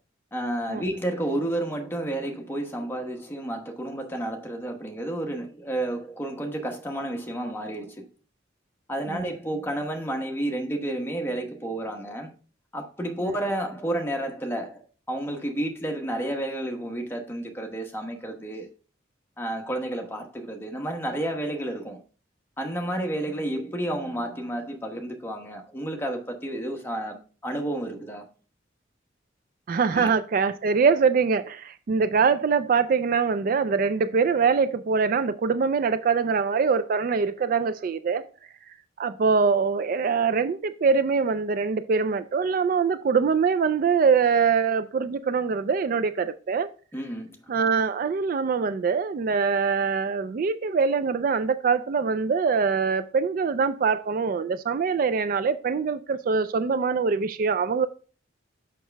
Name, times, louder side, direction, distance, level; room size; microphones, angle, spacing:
voice 1, 0.3-8.0 8.9-12.3 12.7-14.8 15.1-18.7 19.4-22.0 22.6-27.2 27.4-28.2 30.0-30.1 46.9-47.3, right 1 dB, 10° left, 1.1 m, -31 dB
voice 2, 29.7-38.3 39.0-46.7 47.5-57.9, right 5 dB, 45° right, 0.3 m, -23 dB
6.3 x 5.8 x 3.4 m
head